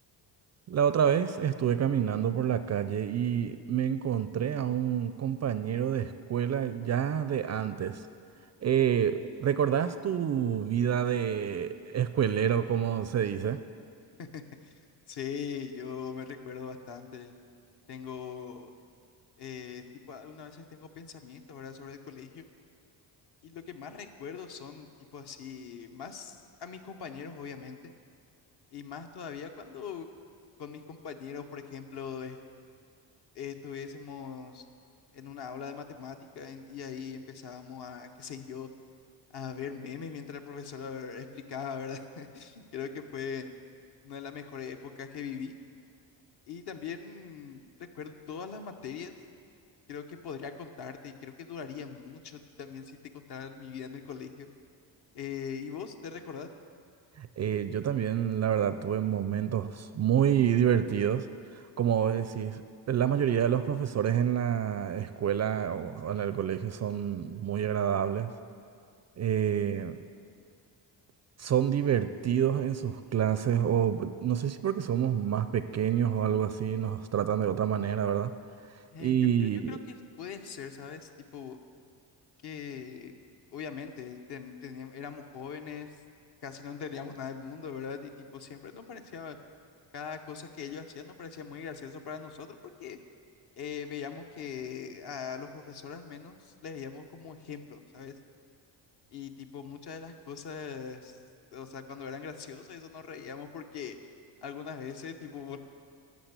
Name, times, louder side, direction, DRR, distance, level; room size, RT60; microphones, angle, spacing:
voice 1, 0.7-8.0 8.6-13.6 57.2-61.2 61.8-62.6 62.9-68.3 69.2-70.0 71.4-78.3 79.0-79.8, right 9 dB, 40° right, 11 dB, 0.4 m, -28 dB
voice 2, 14.2-14.7 15.1-17.3 17.9-18.7 19.4-22.5 23.4-27.9 28.7-30.1 30.6-32.4 33.3-34.6 35.1-38.7 39.3-43.5 44.0-45.6 46.5-49.1 49.9-54.5 55.1-56.5 78.9-81.6 82.4-83.1 83.5-86.0 86.4-89.4 89.9-93.0 93.6-98.1 99.1-101.2 101.5-104.0 104.4-105.6, left 6 dB, 55° left, 6 dB, 1.0 m, -41 dB
10.5 x 6.1 x 8.1 m, 2.3 s
cardioid pair, 90°, 46 cm